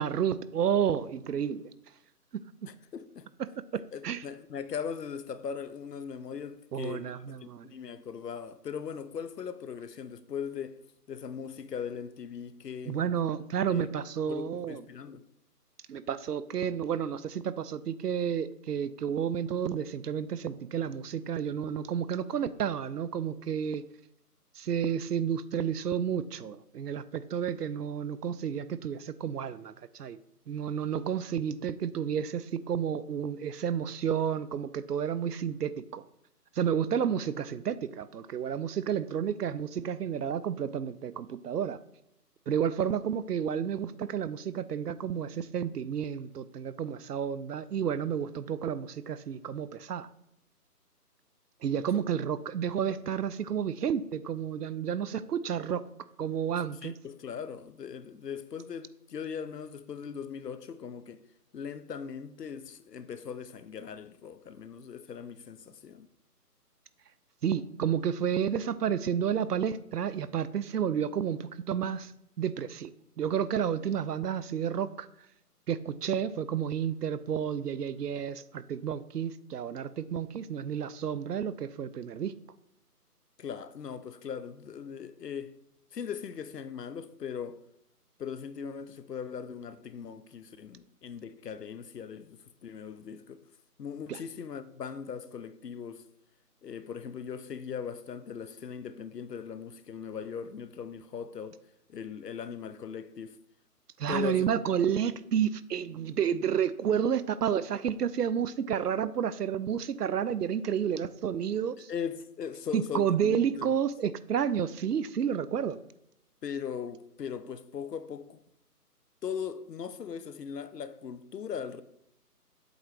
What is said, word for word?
Ruth. ¡Oh! Increíble. Me, me acabas de destapar algunas memorias que, Una que memoria. ni me acordaba. Pero bueno, ¿cuál fue la progresión después de, de esa música del M T V? ¿Qué, Bueno, claro, me qué fue lo que te fue pasó, inspirando? me pasó que, no- bueno, no sé si te pasó a ti que, que, que hubo momentos donde simplemente sentí que la música, yo no, no, como que no conectaba, ¿no? Como que se, se industrializó mucho en el aspecto de que no, no conseguía que tuviese como alma, ¿cachai? No, no, no conseguí te- que tuviese así como un, esa emoción, como que todo era muy sintético. O sea, me gusta la música sintética, porque igual la música electrónica es música generada completamente de computadora. Pero igual forma como que igual me gusta que la música tenga como ese sentimiento, tenga como esa onda, y bueno, me gusta un poco la música así como pesada. Y ya como que el rock dejó de estar así como vigente, como ya, ya no se escucha rock como Sí, antes. pues claro. De- de- después de, yo diría al menos después del dos mil ocho, como que lentamente es- empezó a desangrar el rock, al menos esa era mi sensación. Sí, como que fue desapareciendo de la palestra y aparte se volvió como un poquito más depresivo. Yo creo que las últimas bandas así de rock que escuché fue como Interpol, Yeah Yeah Yes, Arctic Monkeys, que ahora Arctic Monkeys no es ni la sombra de lo que fue el primer disco. Claro, no, pues claro. de- de- eh, sin decir que sean malos, pero, pero definitivamente se puede hablar de un Arctic Monkeys en, en decadencia desde sus primeros discos. Mu- Claro. muchísimas bandas, colectivos. Eh, por ejemplo, yo seguía bastante la escena independiente de la música en Nueva York, Neutral Milk Hotel, el, el Animal Collective. Claro, Todas Animal Collective, eh, de, de recuerdo destapado, esa gente hacía música rara por hacer música rara y era increíble, eran sonidos es, es- son, son tremendas. psicodélicos extraños, sí, sí, lo recuerdo. Pero, pero pues poco a poco, todo, no solo eso, sino la, la cultura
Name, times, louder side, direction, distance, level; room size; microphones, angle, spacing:
voice 1, 0.0-1.6 2.3-2.4 3.7-4.2 6.7-7.7 12.9-14.8 15.9-23.8 24.5-30.2 30.5-36.0 36.5-41.8 42.5-50.1 51.6-55.8 56.2-56.9 67.4-72.1 72.4-75.1 75.7-82.3 94.1-94.2 104.0-111.9 112.7-115.8, right 8 dB, 75° right, 0.6 m, -31 dB
voice 2, 2.7-3.3 3.9-10.8 11.1-13.1 13.7-13.9 14.3-15.2 56.8-61.2 61.5-66.1 83.4-85.6 85.9-87.6 88.2-93.4 93.8-96.0 96.6-101.6 101.9-103.4 104.1-104.5 111.9-113.8 116.4-118.4 119.2-121.8, left 7 dB, 80° left, 0.7 m, -39 dB
7.9 x 3.0 x 4.7 m
figure-of-eight pair, 165°, 48 cm